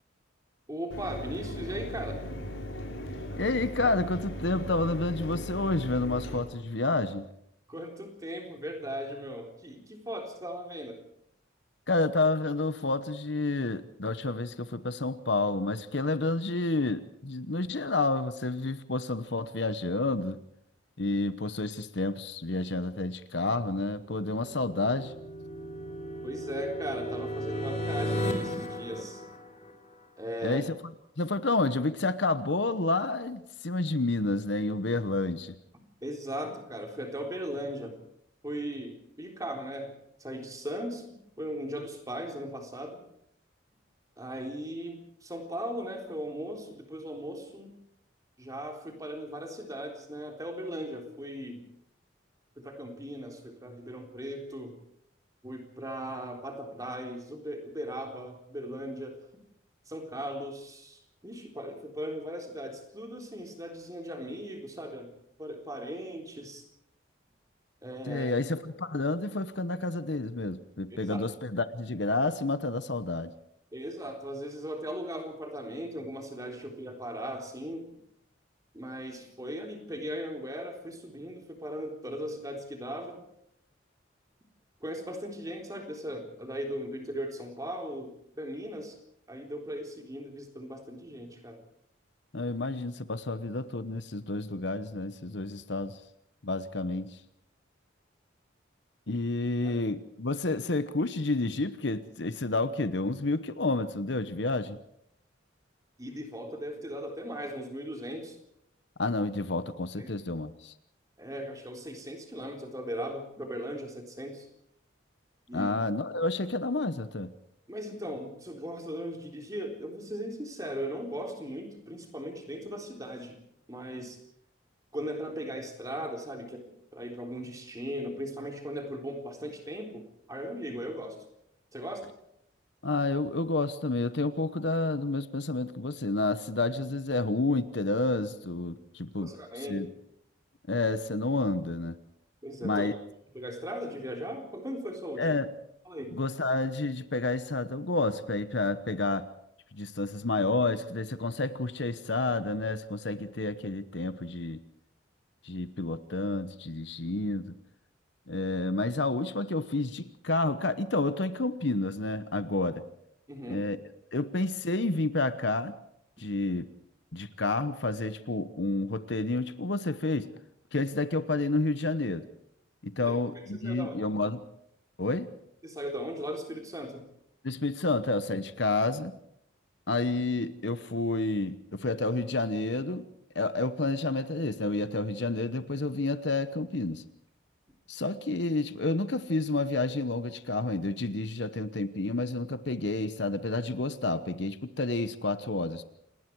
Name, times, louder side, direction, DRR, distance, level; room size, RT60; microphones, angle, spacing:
voice 1, 0.7-2.3 7.7-11.0 26.2-29.2 30.2-30.6 35.7-38.0 38.4-39.9 40.2-43.0 44.2-47.7 48.4-51.6 52.6-54.8 55.4-59.2 59.9-65.1 65.4-66.6 67.8-68.3 70.9-71.2 73.7-77.9 78.7-83.2 84.8-89.0 89.3-91.6 99.6-99.8 106.0-108.4 110.0-110.1 111.2-114.5 115.5-115.7 117.7-123.4 123.7-124.2 124.9-126.7 126.9-131.2 131.7-132.1 139.2-139.9 142.4-142.9 143.3-145.3 145.9-146.2 163.3-163.7 166.2-166.3 173.1-173.2 173.6-174.0 175.6-177.0, equal, 20° right, 2 dB, 3.9 m, -38 dB
Mechanisms, 0.9-6.4, left 1 dB, 90° left, 5.6 m, -38 dB
voice 2, 3.4-7.3 11.9-20.4 21.0-25.1 30.4-30.7 31.2-35.6 68.1-73.3 92.3-96.0 96.4-97.2 99.1-104.8 109.0-110.7 115.5-117.3 132.8-139.3 139.7-139.9 140.7-142.0 142.6-142.9 145.2-145.5 146.1-149.3 149.7-154.6 155.4-157.5 158.3-162.8 163.5-163.8 164.1-165.8 166.2-166.7 167.1-170.3 170.7-172.3 172.8-174.4 175.0-175.3 177.4-179.1 179.9-183.1 183.3-187.0 187.9-195.8, left 2 dB, 65° left, 12 dB, 1.0 m, -30 dB
sound 1, 24.4-30.0, equal, 35° left, 3.7 m, -35 dB
28.5 x 20.0 x 4.7 m, 0.73 s
head